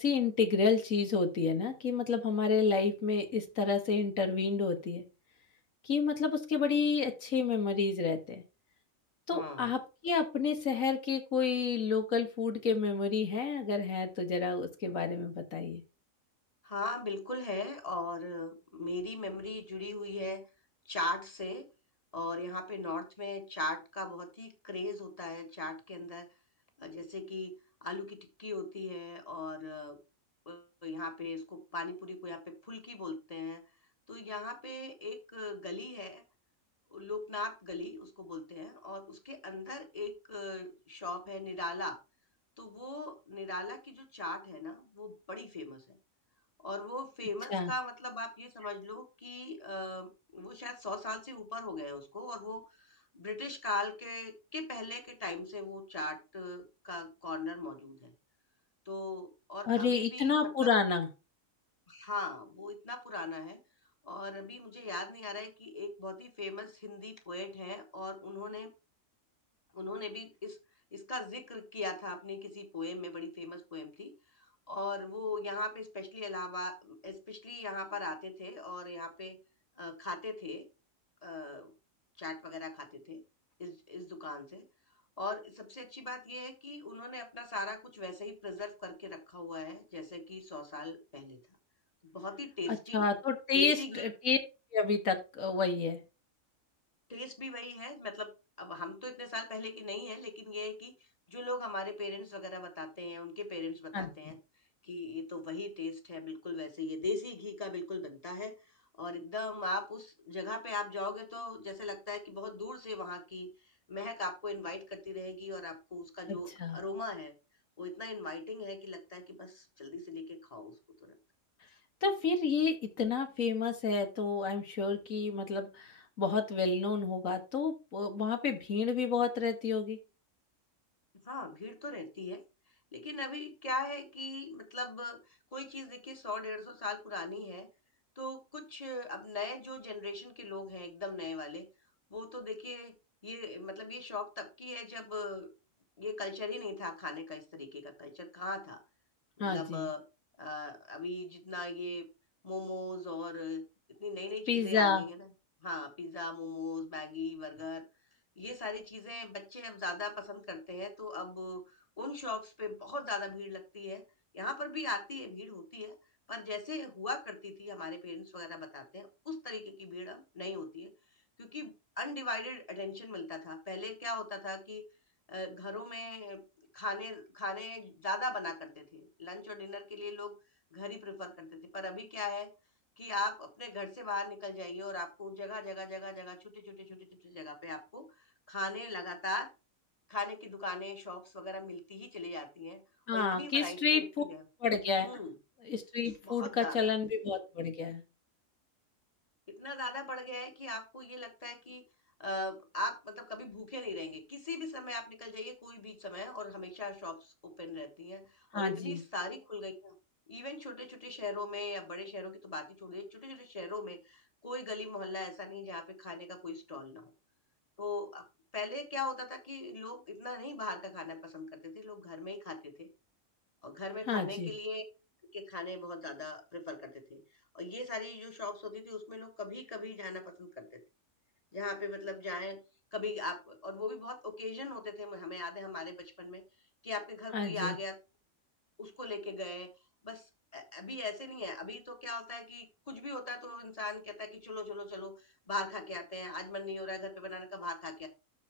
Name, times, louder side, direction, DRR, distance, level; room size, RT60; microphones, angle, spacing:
voice 1, 0.0-5.0 5.8-8.4 9.3-15.8 47.5-47.7 59.7-61.1 92.7-94.4 94.7-96.0 103.9-104.3 116.3-116.8 122.0-130.0 149.4-149.9 154.5-155.0 193.1-194.2 194.6-195.1 195.7-198.0 208.5-209.0 224.1-224.5 237.3-237.8, left 5 dB, 80° left, 6 dB, 1.8 m, -30 dB
voice 2, 9.3-9.7 16.6-20.4 20.8-21.7 22.1-26.3 26.8-27.5 27.8-30.0 30.5-33.6 34.1-36.2 36.9-42.0 42.6-46.0 46.6-58.1 58.8-60.7 61.9-63.6 64.0-68.7 69.7-70.6 70.9-79.4 79.8-80.6 81.2-81.7 82.2-83.2 83.6-84.7 85.2-91.4 92.1-93.0 93.5-94.1 97.1-98.3 98.6-100.9 101.3-104.4 104.8-108.5 109.0-113.5 113.9-117.3 117.8-121.2 131.2-132.4 132.9-137.7 138.2-141.7 142.1-142.9 143.2-145.5 146.0-148.8 149.4-150.0 150.4-152.1 152.4-153.6 154.0-155.3 155.6-157.8 158.4-164.0 164.3-165.9 166.3-170.9 171.4-174.8 175.3-176.4 176.7-180.4 180.7-182.5 183.0-187.0 187.2-188.1 188.5-189.5 190.1-192.8 193.1-194.4 195.0-195.3 196.2-196.9 199.5-201.8 202.2-209.9 210.3-217.1 217.8-218.2 218.5-222.9 223.6-224.8 225.3-227.2 227.5-230.8 231.5-232.6 232.9-236.4 236.8-238.0 238.8-239.7 240.0-248.1, left 2 dB, 30° left, 5 dB, 1.5 m, -40 dB
13.0 x 4.3 x 3.4 m, 0.29 s
omnidirectional pair, 1.4 m